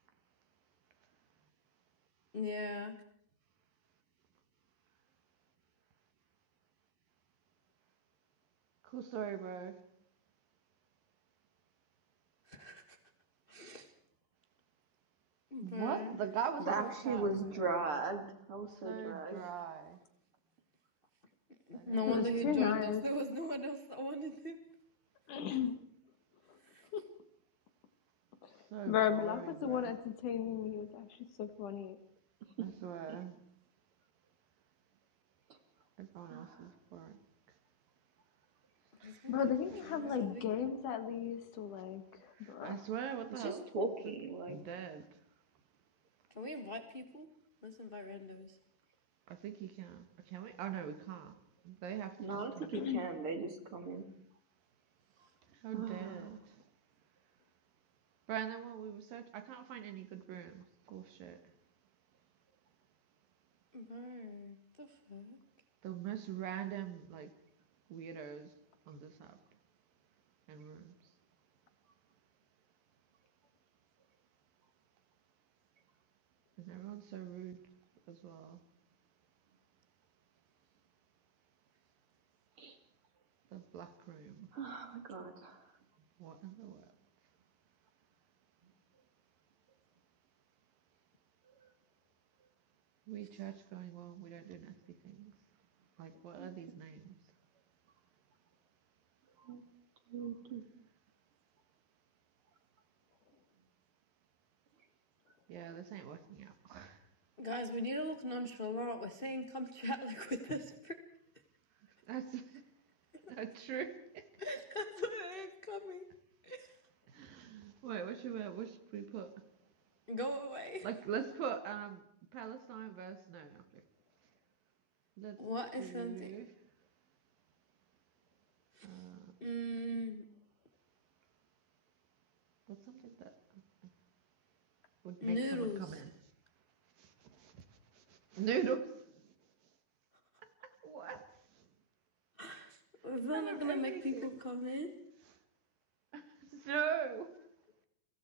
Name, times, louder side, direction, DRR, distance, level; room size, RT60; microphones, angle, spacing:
voice 1, 2.3-2.9 12.5-13.0 13.5-13.9 15.5-16.2 21.7-24.6 26.6-27.1 39.0-39.3 39.6-40.7 46.3-47.3 47.6-48.6 63.7-65.4 107.4-111.0 114.4-116.1 116.4-116.7 120.1-120.9 125.4-126.3 128.7-129.0 129.4-130.2 135.2-136.0 142.4-144.9, left 1 dB, 40° left, 6 dB, 0.8 m, -40 dB
voice 2, 8.8-9.8 15.6-17.5 18.8-20.0 21.7-22.8 28.7-29.9 32.6-33.4 36.0-37.2 39.0-39.3 42.4-43.7 44.0-44.1 44.5-45.1 49.3-51.3 51.6-52.9 55.6-56.6 58.3-60.6 60.9-61.4 65.8-67.3 67.9-68.5 68.9-69.4 70.5-71.0 76.6-77.6 78.1-78.6 83.5-84.5 86.2-86.8 93.1-95.3 96.0-97.2 105.5-107.0 112.1-112.6 113.3-114.3 117.1-119.4 120.8-122.0 122.3-123.8 125.2-125.4 125.8-126.5 128.8-129.3 132.7-133.6 135.0-136.1 137.0-137.6 137.9-139.0 140.6-141.3 141.6-141.7 143.3-144.3 146.1-146.3 146.5-147.3, right 8 dB, 75° right, 10 dB, 3.4 m, -43 dB
voice 3, 16.6-19.4 36.3-36.7 43.3-44.6 52.2-54.1 55.7-56.4 82.6-82.8 84.5-85.6 96.4-96.7 99.4-99.6 100.1-100.6, right 3 dB, 40° right, 7 dB, 2.8 m, -39 dB
voice 4, 22.1-23.0 25.3-25.7 26.9-27.0 28.9-31.1 31.4-32.0 39.3-42.8 52.7-53.0, left 8 dB, 65° left, 10 dB, 2.9 m, -35 dB
29.5 x 23.5 x 4.7 m, 0.67 s
omnidirectional pair, 4.2 m